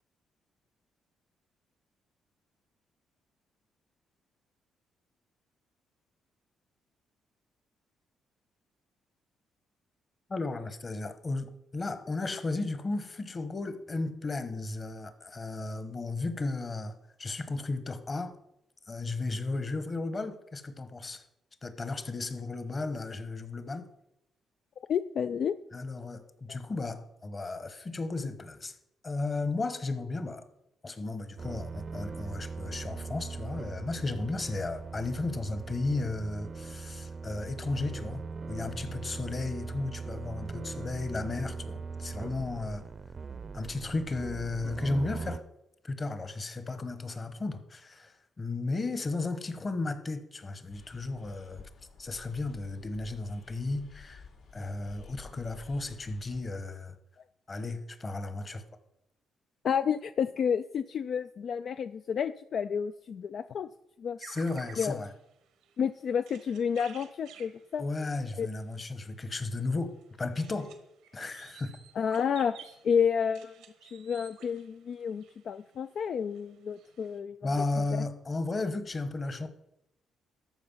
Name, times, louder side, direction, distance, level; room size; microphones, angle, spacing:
voice 1, 10.3-18.3 18.9-21.2 21.6-23.9 25.7-28.7 29.0-30.5 30.8-38.2 38.5-42.8 43.5-45.4 45.8-51.6 52.0-54.2 54.5-56.9 57.5-58.6 64.2-65.1 67.8-70.8 71.1-71.8 77.4-79.5, left 3 dB, 30° left, 1.1 m, -34 dB
voice 2, 24.9-25.6 26.5-26.6 59.6-63.7 64.0-64.2 64.8-65.0 65.8-67.8 68.4-68.5 72.0-73.5 73.9-77.4 77.9-78.0, left 7 dB, 60° left, 0.3 m, -30 dB
sound 1, 31.4-45.4, right 4 dB, 40° right, 0.6 m, -40 dB
sound 2, 50.7-56.4, left 5 dB, 80° left, 3.4 m, -52 dB
sound 3, 64.2-75.9 76.3-76.4 76.7-77.2, right 9 dB, 90° right, 1.2 m, -54 dB
13.5 x 5.0 x 5.6 m
cardioid pair, 90°, 0 cm